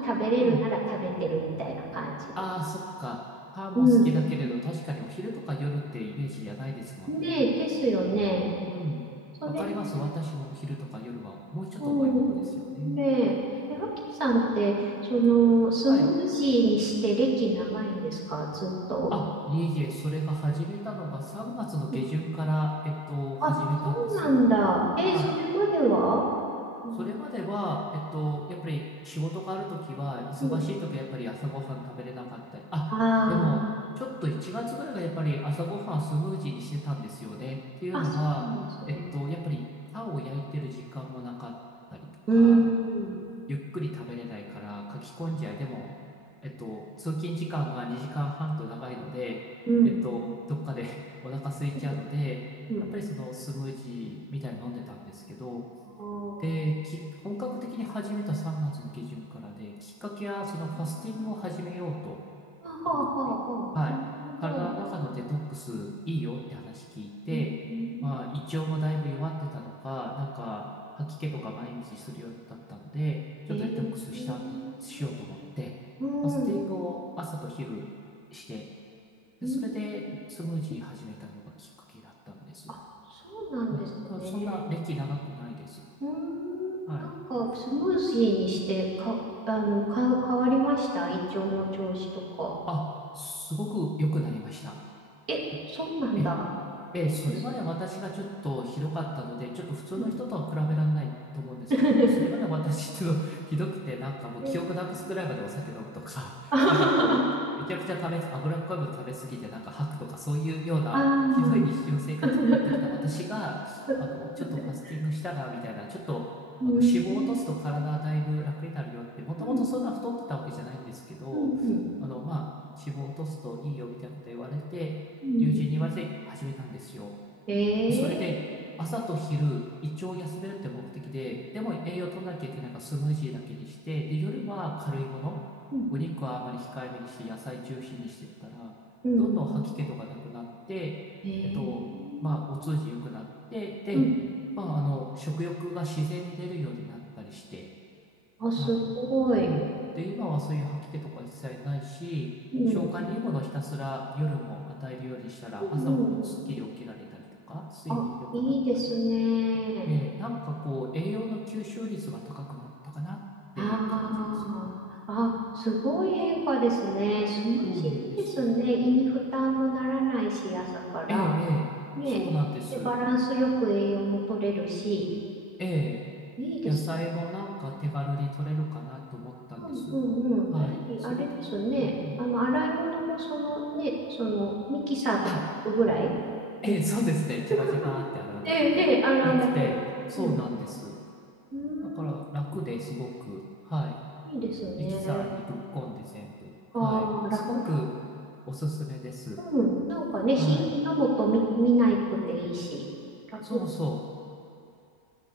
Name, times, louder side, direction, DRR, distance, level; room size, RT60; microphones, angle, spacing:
voice 1, 0.0-2.1 3.8-4.1 7.1-8.5 9.4-9.7 11.8-12.5 12.9-13.3 13.7-13.9 14.2-19.1 21.9-22.0 23.4-23.5 23.9-26.3 26.8-27.1 30.4-30.6 32.9-33.5 37.9-38.1 38.4-39.0 42.3-43.2 49.7-50.0 52.7-52.9 56.0-56.4 62.6-64.0 64.3-64.7 67.3-68.1 73.5-75.1 76.0-76.6 79.4-79.7 82.7-82.8 83.1-83.9 84.2-84.6 86.0-89.2 89.5-92.6 95.3-95.4 95.7-96.4 100.0-100.1 101.7-102.2 104.4-104.6 106.5-107.2 110.9-111.7 112.2-112.8 113.9-114.0 116.6-117.4 119.4-119.6 121.3-121.8 125.2-125.6 127.5-128.3 135.7-135.9 139.0-139.4 141.2-142.4 143.9-144.1 148.4-149.5 152.5-152.9 155.6-156.3 157.9-158.0 158.3-159.9 163.6-164.7 165.1-170.7 170.9-171.3 172.0-172.2 172.7-175.1 176.4-176.7 179.6-185.2 185.6-186.1 186.7-186.8 187.5-187.8 188.4-189.8 190.2-190.4 191.5-192.0 194.3-195.3 196.7-197.4 199.4-202.9 203.5-203.6, right 1 dB, 35° right, -2 dB, 2.1 m, -26 dB
voice 2, 2.4-3.3 3.5-7.4 8.7-9.1 9.5-13.0 15.9-16.1 19.1-24.4 25.0-25.4 26.9-32.9 33.3-33.7 34.0-38.5 38.9-41.6 41.9-42.7 43.5-45.9 46.4-49.5 49.8-52.5 52.8-55.7 56.4-62.2 62.9-63.1 63.7-64.0 64.4-67.6 68.0-75.8 76.2-77.9 78.3-78.7 79.4-82.7 83.7-85.9 86.9-87.2 92.7-94.8 95.5-95.6 96.2-96.4 96.9-107.3 107.6-111.1 111.4-116.3 116.6-121.5 122.0-125.0 125.4-127.2 127.9-128.4 128.8-135.4 135.9-138.8 139.2-141.0 141.4-141.9 142.2-144.1 144.6-147.7 148.6-148.9 149.4-149.7 149.9-152.3 152.7-158.6 159.9-163.3 163.6-164.1 164.3-164.4 167.6-168.6 171.1-171.7 172.0-173.0 175.6-176.1 176.7-180.0 180.5-181.5 181.8-182.2 185.2-185.5 186.6-188.9 189.2-189.8 190.1-191.0 191.8-194.0 194.8-198.0 198.5-199.5 200.4-200.8 203.4-204.0, equal, 10° left, 0 dB, 0.8 m, -33 dB
12.0 x 6.7 x 6.8 m, 2.6 s
figure-of-eight pair, 90°, 0 cm